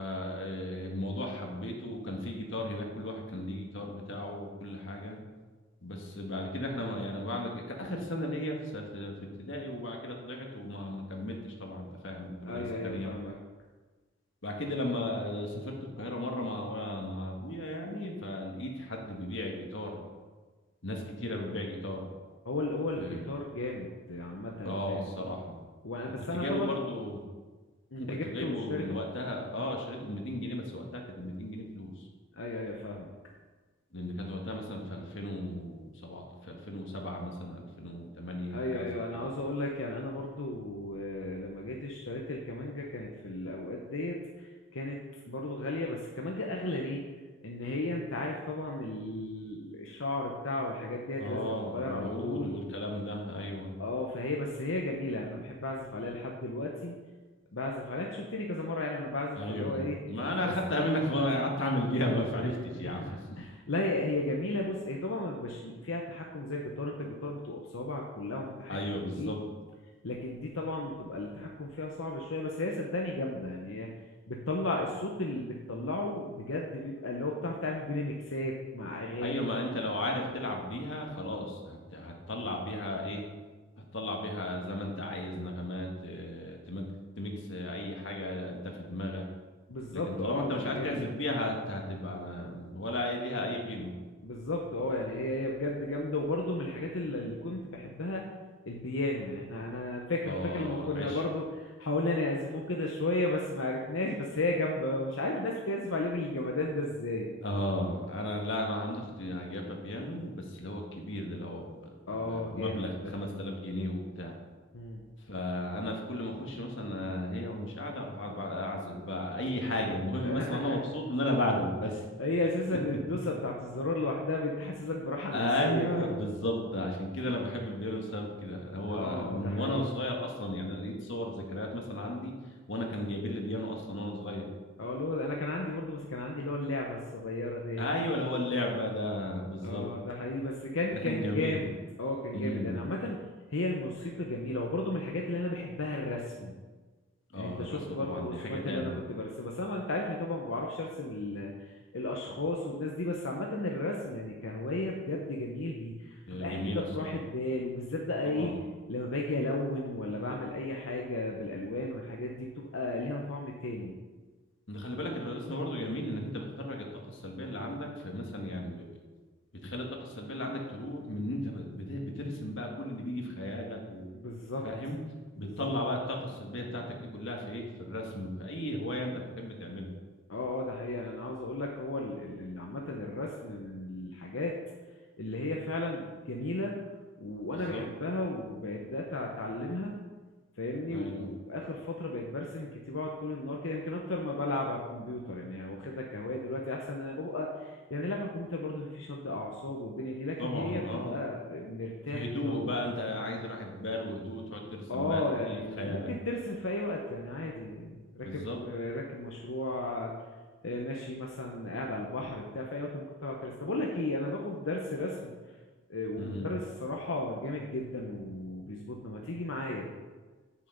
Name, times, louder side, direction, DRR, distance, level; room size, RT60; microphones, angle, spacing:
voice 1, 0.0-5.2 5.8-13.1 14.4-20.0 20.8-22.1 23.0-23.3 24.6-25.6 26.3-27.2 28.0-32.1 33.9-39.3 51.2-53.7 59.4-59.8 60.1-63.0 68.7-69.4 79.2-83.2 83.9-86.8 87.2-89.3 89.9-93.9 100.2-101.2 107.4-111.8 112.1-114.3 115.3-122.0 125.3-132.3 132.7-134.5 137.8-139.9 140.9-141.7 142.3-142.8 147.3-149.0 156.3-157.1 158.2-158.6 164.7-168.9 169.6-174.1 174.6-175.0 175.4-179.9 187.5-187.8 190.9-191.3 200.4-201.2 202.1-206.1 208.2-208.6 216.2-216.5, left 1 dB, 70° left, 1 dB, 1.8 m, -35 dB
voice 2, 12.4-13.3 22.4-25.3 25.8-26.7 27.9-28.8 32.3-33.1 38.5-45.0 45.3-47.0 47.4-52.6 53.8-57.0 57.5-60.0 60.4-60.5 62.4-62.5 62.8-69.3 70.0-73.9 74.3-79.6 89.7-91.0 94.2-98.3 98.7-107.3 112.1-113.1 114.7-115.0 120.2-120.8 122.2-126.2 128.9-129.9 134.8-137.9 139.6-143.2 143.5-146.5 147.4-158.5 158.9-163.9 174.1-174.6 175.4-175.7 180.3-184.5 185.2-186.8 187.2-189.9 190.6-202.7 204.9-210.1 210.6-215.3 215.9-219.9, left 2 dB, 90° left, 0 dB, 1.0 m, -34 dB
9.4 x 7.0 x 5.2 m, 1.3 s
head